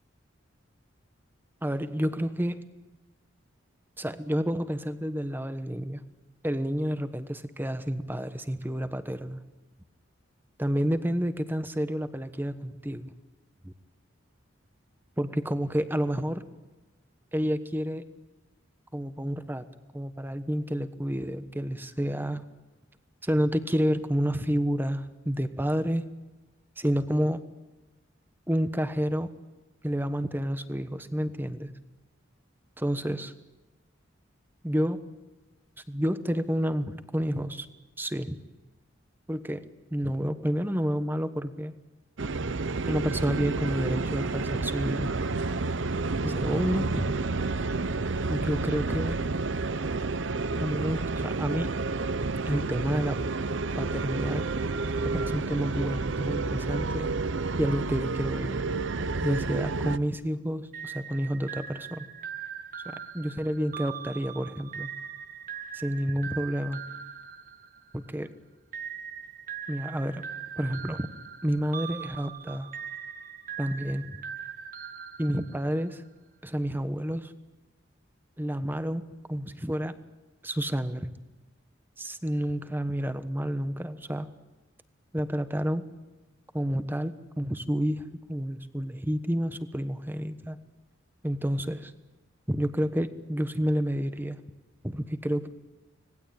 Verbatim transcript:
A ver, yo creo que, o sea, yo me pongo a pensar desde el lado del niño. El niño de repente se queda sin padre, sin figura paterna. También depende de qué tan serio la pelea quiera contigo. Porque como que a lo mejor ella quiere como para un rato, como para alguien que le cuide, que le sea, o sea, no te quiere ver como una figura de padre, sino como un cajero que le va a mantener a su hijo, ¿sí me entiendes? Entonces, yo, si yo estaría con una mujer con hijos, sí, porque no veo, primero no veo malo porque una persona tiene como derecho a pasar su vida. Segundo, yo creo que a mí, me- o sea, a mí el tema de la paternidad me parece un tema bueno, un tema interesante y algo que yo quiero vivir. Ya sea con mis hijos, o sea, con hijos de otra persona. O sea, yo sería alguien que adoptaría, por ejemplo, sin ningún problema. Porque, mira, a ver, por ejemplo, mi madre es adoptada también. Y mis padres, o sea, mis abuelos, la amaron como si fuera su sangre. S- Nunca la miraron mal, nunca, o sea, la trataron como tal, como su hija, como su legítima, su primogénita. Entonces, yo creo que yo sí me le mediría, porque creo que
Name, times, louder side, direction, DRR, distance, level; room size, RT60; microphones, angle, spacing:
voice 1, 1.6-2.6 4.0-6.0 6.4-9.4 10.6-13.1 13.6-13.7 15.2-16.4 17.3-18.0 18.9-19.7 19.9-22.4 23.2-26.0 26.8-27.4 28.5-29.3 29.8-31.7 32.8-33.3 34.6-35.0 35.9-37.7 38.0-38.4 39.3-39.6 39.9-41.7 42.9-45.1 46.2-47.1 48.3-49.2 50.6-51.7 52.5-53.2 53.8-54.4 55.0-57.1 57.6-58.6 59.2-62.1 63.1-64.9 65.7-66.8 67.9-68.3 69.7-70.3 70.6-71.1 71.4-72.7 73.6-74.1 75.2-76.0 76.4-77.3 78.4-79.0 79.3-79.9 80.4-81.1 82.0-84.3 85.1-85.8 86.5-90.6 91.2-91.9 92.5-94.4 94.8-95.5, equal, 10° right, 11 dB, 1.2 m, -29 dB
sound 1, 42.2-60.0, right 3 dB, 65° right, 0.8 m, -30 dB
sound 2, 60.7-68.2 68.7-76.0, right 7 dB, 45° right, 1.4 m, -41 dB
25.5 x 19.0 x 8.9 m, 1.2 s
head